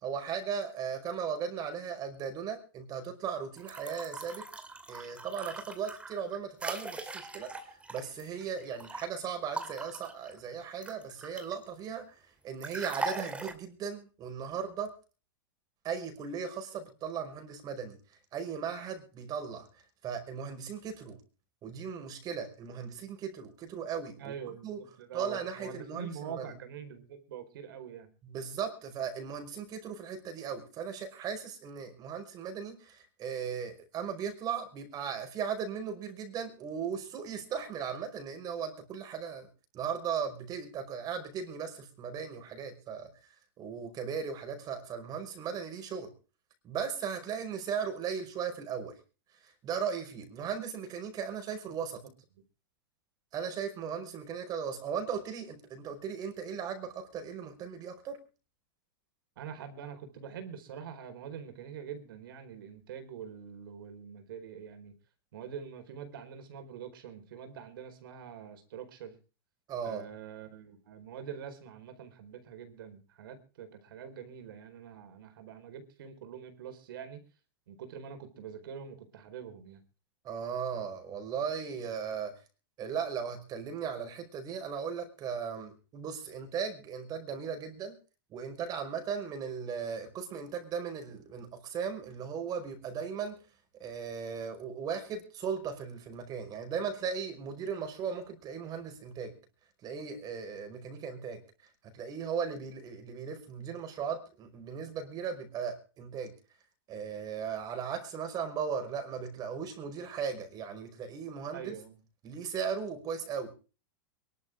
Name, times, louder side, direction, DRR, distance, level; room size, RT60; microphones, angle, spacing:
voice 1, 0.0-4.4 4.9-12.1 12.4-14.9 15.8-18.0 18.3-19.7 20.0-21.2 21.6-24.3 24.6-24.8 25.1-26.5 28.2-39.5 39.7-43.1 43.6-46.1 46.6-48.9 49.4-52.0 53.3-58.2 69.7-70.1 80.2-82.4 82.8-88.0 88.3-93.4 93.8-99.3 99.8-101.4 101.9-106.3 106.9-111.7 112.2-113.5, right 7 dB, 35° right, 6 dB, 5.3 m, -37 dB
sound 1, 3.6-9.1 9.5-11.6 12.6-13.5, right 3 dB, 10° right, 2.5 m, -40 dB
voice 2, 24.2-28.1 52.0-52.1 59.4-64.9 65.3-69.2 69.8-77.2 77.7-79.8 111.5-112.0, right 7 dB, 75° right, 8 dB, 4.5 m, -45 dB
23.0 x 12.0 x 3.6 m, 0.35 s
hypercardioid pair, 125°, 12 cm